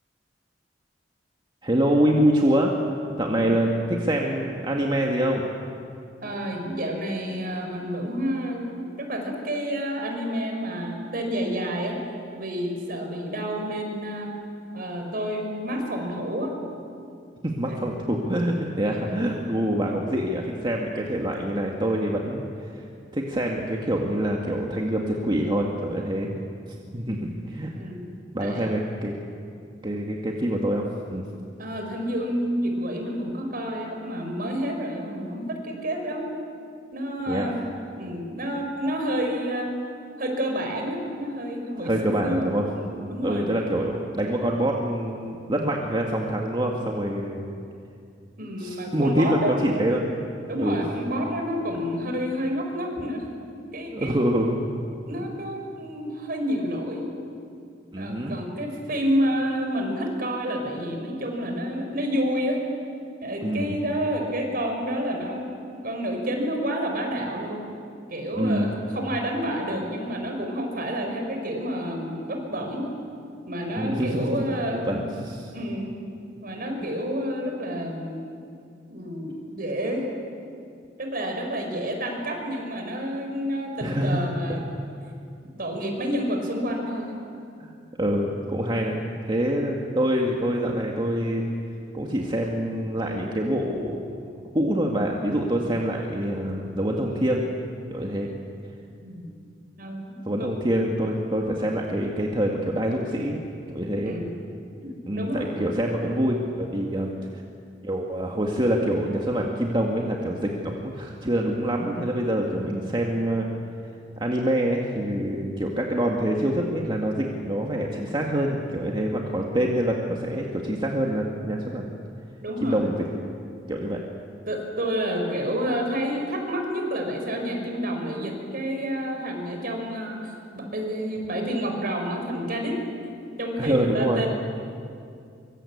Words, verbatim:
Hello Weibo chúa, dạo này là thích xem anime gì không? Ờ, Dạo này ờ, mình vẫn ờ, rất là thích cái ờ, anime mà tên dài dài á, vì sợ bị đau nên ờ, ờ, tôi mắc phòng thủ á. Mắc phòng thủ. Thế à? Gu bạn cũng dị nhỉ, thích xem những cái thể loại như này. Tôi thì vẫn thích xem những cái kiểu như là kiểu thanh gươm diệt quỷ thôi, kiểu như thế. Ừ. Bạn có xem Tại cái cái cái cái, cái phim của tôi không? Ừ. ờ, Thanh Dương Diệt Quỷ mình cũng có coi á, mà mới hết rồi mình không thích cái kết lắm. Nó Thế à? ừ, nó nó hơi ờ, hơi cơ bản á, nó hơi hồi Hơi cơ xưa. bản đúng không? Đúng Ừ, rồi. tức là kiểu đánh một con boss rất mạnh, thế là xong thắng đúng không? Xong rồi Ừ, mà mô con típ boss nó nó chỉ thế thôi. đúng Ừ. rồi, con boss đó nó còn hơi hơi ngốc ngốc nữa. Cái cái nó nó hơi nhiều lỗi. Ờ, Ừ. Còn cái phim ờ, mình thích coi là tại vì nói chung là nó nó vui á. Ờ, Ừ. cái đó là cái con đó là nó con nữ chính nó quá là bá đạo luôn, kiểu ờ, Ừ. không ai đánh bại được, nhưng mà nó cũng không phải là theo cái kiểu mà bất bẩn, mà nó Ừ. kiểu ờ, Bẩn. ừm, mà nó kiểu ờ, rất là ừm, dễ, rất là rất là dễ tăng cấp, nhưng mà nó nó tình cờ mà tội nghiệp mấy nhân vật xung quanh thôi. Ừ, cũng hay đấy. Thế tôi thì tôi dạo này tôi cũng chỉ xem lại những cái bộ cũ thôi bà, ví dụ tôi xem lại uh, dấu ấn rồng thiêng kiểu như thế. Ừ. Đâu, Dấu ấn rồng đúng. thiêng tôi tôi phải xem lại cái cái thời mà kiểu đai dũng sĩ kiểu như thế. Ừ. Ừ, Đúng tại rồi. kiểu xem nó cũng vui, bởi vì ờ, kiểu ờ, hồi xưa là kiểu nhà xuất bản Kim Đồng ấy là kiểu dịch nó cũng chưa đúng lắm, thế là bây giờ kiểu mình xem ờ, anime ấy thì kiểu các cái đòn thế chiêu thức ấy là nó dịch nó phải chính xác hơn kiểu như thế, hoặc hoặc là tên nhân vật nó sẽ kiểu chính xác hơn là nhà xuất bản Đúng Kim rồi. Đồng dịch kiểu như vậy. T tôi là kiểu ờ, thấy thắc mắc nhất là tại sao nhà Kim Đồng lại dịch cái ờ, thằng ở trong ờ, bảy, bảy viên ngọc rồng á thành Cadix, trong khi Ờ, đúng lên rồi. tên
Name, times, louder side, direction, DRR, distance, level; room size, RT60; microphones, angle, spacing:
voice 1, 1.6-2.7 3.2-5.4 17.4-22.8 23.1-26.3 26.9-27.7 28.3-29.1 29.8-30.9 31.1-31.2 37.3-37.5 41.8-42.7 43.2-47.5 48.6-50.1 50.6-50.9 53.9-54.6 55.1-55.2 57.9-58.4 63.4-63.8 68.3-68.7 73.7-74.5 74.9-75.5 83.8-84.2 87.6-87.7 88.0-91.4 91.9-94.3 94.5-97.5 97.9-98.3 100.2-103.4 103.7-104.2 105.1-107.1 107.8-113.5 114.2-121.9 122.6-123.0 123.7-124.0 133.6-134.2, right 1 dB, 25° right, 0 dB, 1.9 m, -25 dB
voice 2, 6.2-8.7 9.0-12.0 12.3-14.3 14.7-16.5 17.6-17.8 27.7-28.1 28.4-28.7 31.6-36.3 36.9-37.6 37.9-39.7 40.2-43.5 48.4-49.5 50.5-53.3 53.7-54.2 55.1-57.0 58.0-62.6 63.2-67.7 68.1-72.9 73.5-75.1 75.5-75.9 76.4-78.2 78.9-80.1 81.0-84.6 85.4-87.1 99.0-99.3 99.8-100.5 104.0-104.4 104.8-105.6 122.4-122.9 124.5-132.8 133.4-134.3, equal, 55° right, 3 dB, 5.4 m, -29 dB
24.5 x 24.0 x 8.6 m, 2.4 s
head